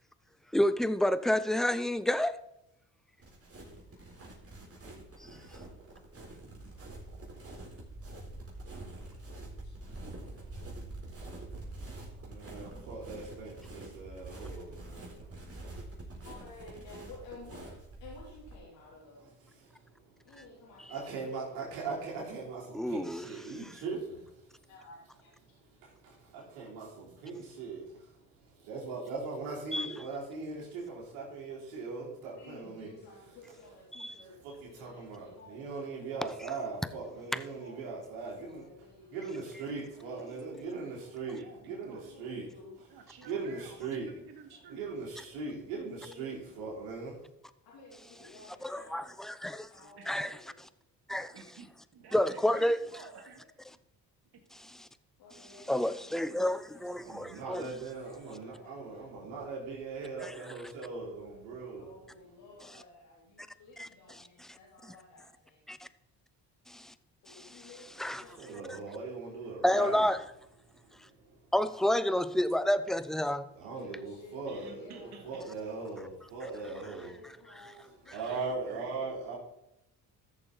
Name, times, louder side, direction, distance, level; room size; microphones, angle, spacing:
voice 1, 0.5-2.4 22.7-23.2 29.7-29.9 34.0-34.1 48.6-49.6 50.1-50.3 51.1-51.3 52.1-52.8 55.7-57.6 60.2-60.3 63.8-63.9 65.7-65.8 66.7-66.9 68.0-68.2 69.6-70.2 71.5-73.5, left 1 dB, ahead, 0.6 m, -29 dB
sound 1, 3.2-18.6, right 2 dB, 35° right, 3.8 m, -46 dB
voice 2, 3.7-4.3 9.6-9.7 16.0-17.7 18.0-19.2 20.2-22.3 23.4-23.6 24.6-25.3 26.0-26.1 32.3-34.4 34.7-36.0 36.8-37.7 38.2-41.2 42.1-42.8 43.3-43.9 46.1-46.9 47.6-49.1 49.7-50.6 55.2-57.1 57.9-59.6 61.7-65.6 67.2-68.5 73.7-76.1 76.8-78.4 78.7-79.3, left 2 dB, 80° left, 3.5 m, -54 dB
voice 3, 9.8-10.8 11.5-15.4 19.6-20.2 20.9-24.7 25.8-32.9 34.4-38.6 39.1-42.5 43.2-44.1 44.7-47.2 57.0-61.8 68.4-70.1 70.6-71.4 73.5-77.1 78.1-79.3, right 4 dB, 90° right, 3.5 m, -40 dB
voice 4, 41.3-42.2 42.9-44.8 50.0-50.1 51.3-53.5 54.3-54.7 74.4-75.4 77.6-79.1, right 5 dB, 65° right, 2.3 m, -53 dB
14.0 x 6.9 x 4.0 m
supercardioid pair, 60°, 42 cm